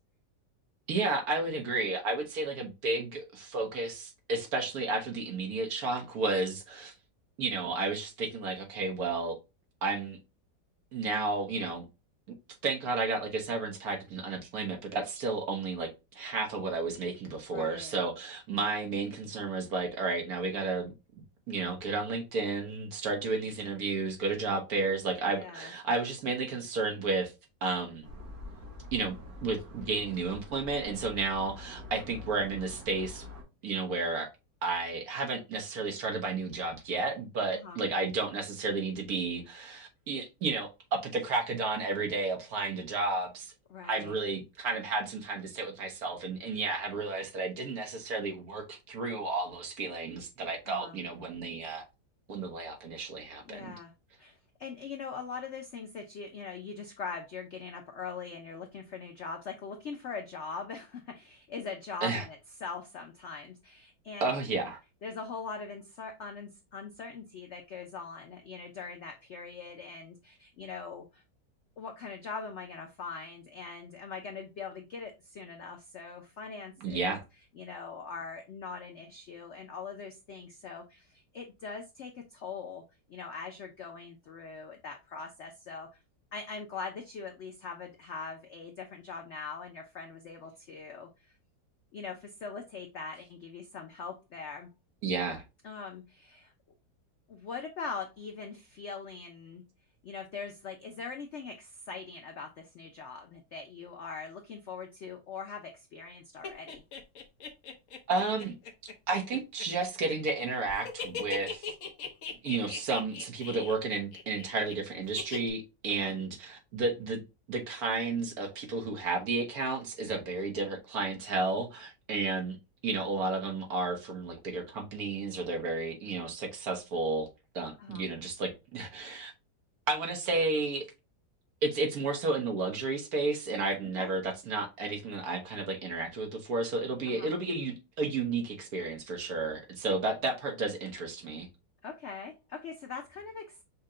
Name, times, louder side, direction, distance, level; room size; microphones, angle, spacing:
voice 1, 0.9-6.9 7.4-9.4 9.8-10.2 10.9-11.9 12.6-20.9 21.5-27.3 27.6-28.0 28.9-33.3 33.6-34.3 34.6-43.5 43.8-51.8 52.3-53.7 62.0-62.2 64.2-64.8 76.8-77.2 95.0-95.4 108.1-108.5 109.1-111.7 112.4-117.2 117.5-122.6 122.8-127.3 127.5-129.3 129.9-130.9 131.6-141.5, right 3 dB, 60° right, 1.3 m, -32 dB
voice 2, 17.5-18.0 25.3-25.7 37.5-37.8 43.7-44.2 50.7-51.0 53.5-53.9 54.2-64.3 65.0-71.2 71.8-77.1 77.5-82.8 83.1-85.9 86.3-91.4 91.9-94.7 95.6-96.5 97.3-99.6 100.0-106.8 115.9-116.1 127.8-128.1 134.0-134.1 137.1-137.3 141.8-143.6, left 5 dB, 75° left, 0.6 m, -42 dB
sound 1, 28.0-33.4, left 1 dB, 80° right, 2.0 m, -46 dB
sound 2, 106.4-110.4 110.7-114.7 115.2-115.5, left 6 dB, 55° left, 1.0 m, -39 dB
5.6 x 2.2 x 3.6 m
omnidirectional pair, 1.9 m